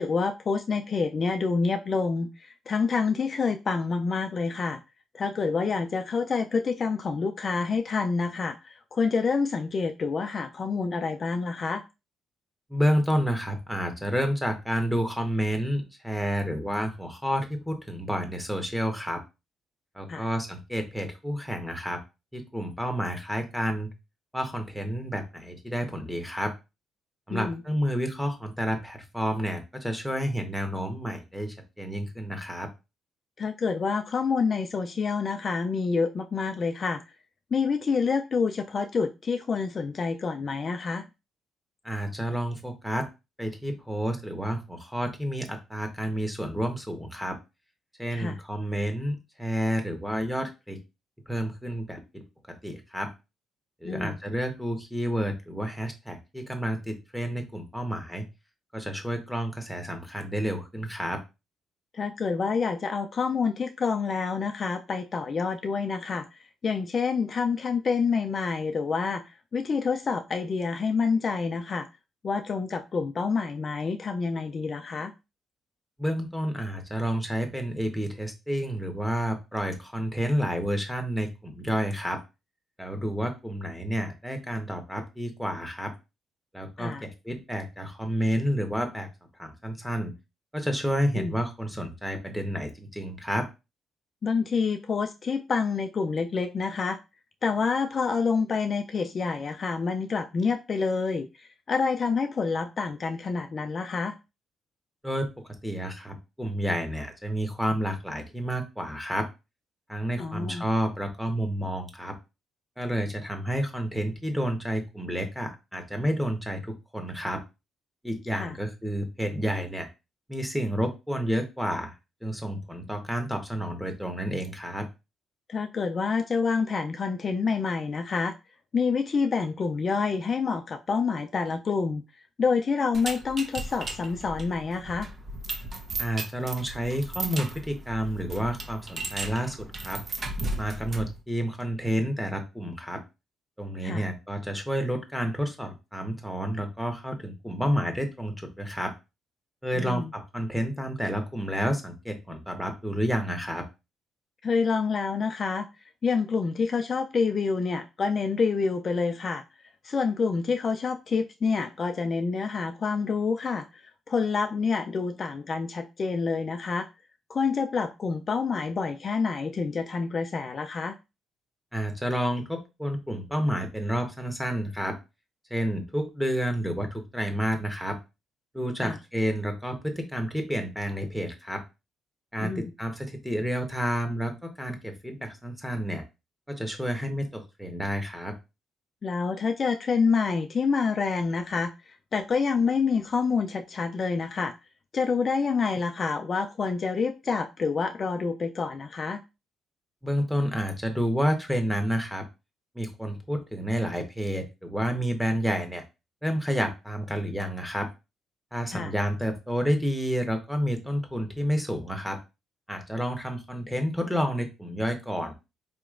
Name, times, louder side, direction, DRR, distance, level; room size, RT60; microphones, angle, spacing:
voice 1, 0.0-4.8 5.1-11.8 20.1-20.3 27.3-27.6 33.4-37.0 37.5-41.0 48.2-48.3 53.8-54.2 61.9-66.3 66.6-71.9 72.2-75.1 86.8-87.0 91.2-91.3 94.2-97.0 97.4-104.1 110.2-110.6 118.3-118.5 125.5-128.3 128.7-132.0 132.4-135.1 143.8-144.0 149.7-150.1 154.4-155.7 156.0-159.4 159.8-166.9 167.3-171.0 178.8-179.0 182.4-182.7 189.0-191.7 192.1-194.5 194.9-199.2 208.7-208.9, left 5 dB, 45° left, 6 dB, 0.4 m, -27 dB
voice 2, 12.7-19.2 19.9-22.0 22.3-23.9 24.3-26.5 27.3-32.7 41.8-43.1 43.4-47.4 48.0-50.8 51.3-53.1 53.8-58.3 58.7-61.2 76.0-82.2 82.8-85.9 86.5-89.1 89.4-90.1 90.5-93.5 105.0-109.3 109.9-112.2 112.8-117.4 118.0-119.9 120.3-121.9 122.2-124.9 136.0-140.0 140.6-143.0 143.6-148.9 149.6-153.6 171.7-175.0 175.5-178.0 178.5-181.6 182.3-186.0 186.5-188.4 200.0-202.2 202.7-205.8 206.2-207.9 208.5-212.2 212.7-215.3, equal, ahead, 4 dB, 1.0 m, -30 dB
sound 1, 132.9-141.2, right 2 dB, 40° right, 0.6 m, -36 dB
4.2 x 2.9 x 2.4 m, 0.26 s
cardioid pair, 90°, 0 cm